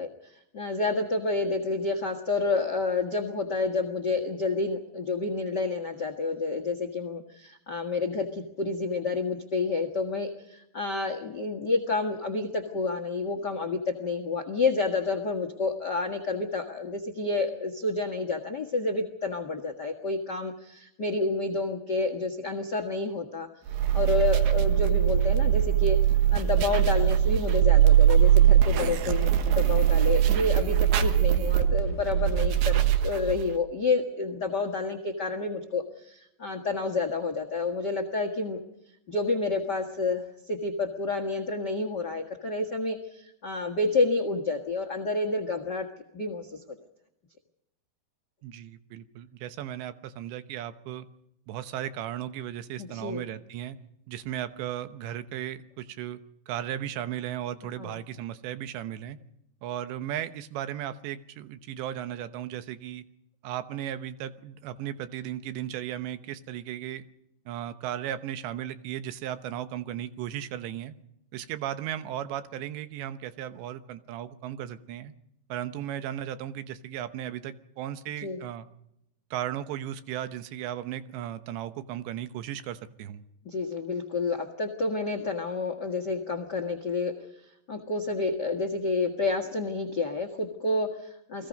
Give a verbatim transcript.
अ, ज़्यादातर पर ये देख लीजिए ख़ासतौर अ, जब होता है जब मुझे जल्दी जो भी निर्णय लेना चाहते हो ज जैसे कि उम, अ, मेरे घर की पूरी ज़िम्मेदारी मुझ पे ही है तो मैं अ, ये ये काम अभी तक हुआ नहीं, वो काम अभी तक नहीं हुआ। ये ज़्यादातर पर मुझको आने कर भी त जैसे कि ये सूझा नहीं जाता ना इससे ज भी तनाव बढ़ जाता है। कोई काम मेरी उम्मीदों के जैसे अनुसार नहीं होता और अ, जो भी बोलते हैं ना जैसे कि अ, दबाव डालने से भी मुझे ज़्यादा हो जाता है। जैसे घर के बड़े कोई दबाव डाले, ये अभी तक ठीक नहीं हुआ अ, बराबर नहीं कर रही हो। ये दबाव डालने के कारण भी मुझको अ, तनाव ज़्यादा हो जाता है और मुझे लगता है कि जो भी मेरे पास स्थिति पर पूरा नियंत्रण नहीं हो रहा है कर कर ऐसे में अ, बेचैनी उठ जाती है और अंदर ही अंदर घबराहट भी महसूस हो जाता है। जी। जी, बिल्कुल। जैसा मैंने आपका समझा कि आप बहुत सारे कारणों की वजह से इस तनाव में जी। रहती हैं, जिसमें आपका घर के कुछ कार्य भी शामिल हैं और थोड़े हाँ। बाहर की समस्याएँ भी शामिल हैं। और मैं इस बारे में आपसे एक च चीज़ और जानना चाहता हूँ जैसे कि आपने अभी तक अपनी प्रतिदिन की दिनचर्या में किस तरीके के अ, कार्य अपने शामिल किए जिससे आप तनाव कम करने की कोशिश कर रही हैं। इसके बाद में हम और बात करेंगे कि हम कैसे अब और क तनाव को कम कर सकते हैं। परंतु मैं जानना चाहता हूँ कि जैसे कि आपने अभी तक कौन-से जी। अ, कारणों को यूज़ किया जिनसे कि आप अपने अ, तनाव को कम करने की कोशिश कर सकते हों? जी, जी, बिल्कुल। अब तक तो मैंने तनाव जैसे कम करने के लिए अ, को सभी अ, जैसे कि प्रयास तो नहीं किया है। खुद को अ,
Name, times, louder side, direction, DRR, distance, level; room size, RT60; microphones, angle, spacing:
voice 1, 0.0-23.5 23.9-26.0 26.3-38.6 39.1-40.2 40.5-45.9 46.1-46.6 52.8-53.2 57.8-57.9 78.2-78.4 83.4-87.1 87.7-91.5, left 3 dB, 85° left, 8 dB, 0.9 m, -29 dB
sound 1, 23.7-33.6, right 11 dB, 70° right, 2.9 m, -22 dB
voice 2, 48.4-51.1 51.5-53.8 54.1-56.2 56.5-59.2 59.6-63.0 63.4-67.0 67.5-71.0 71.3-75.1 75.5-78.7 79.3-83.2, right 11 dB, 85° right, 11 dB, 3.3 m, -36 dB
29.5 x 20.5 x 5.3 m, 0.82 s
omnidirectional pair, 5.0 m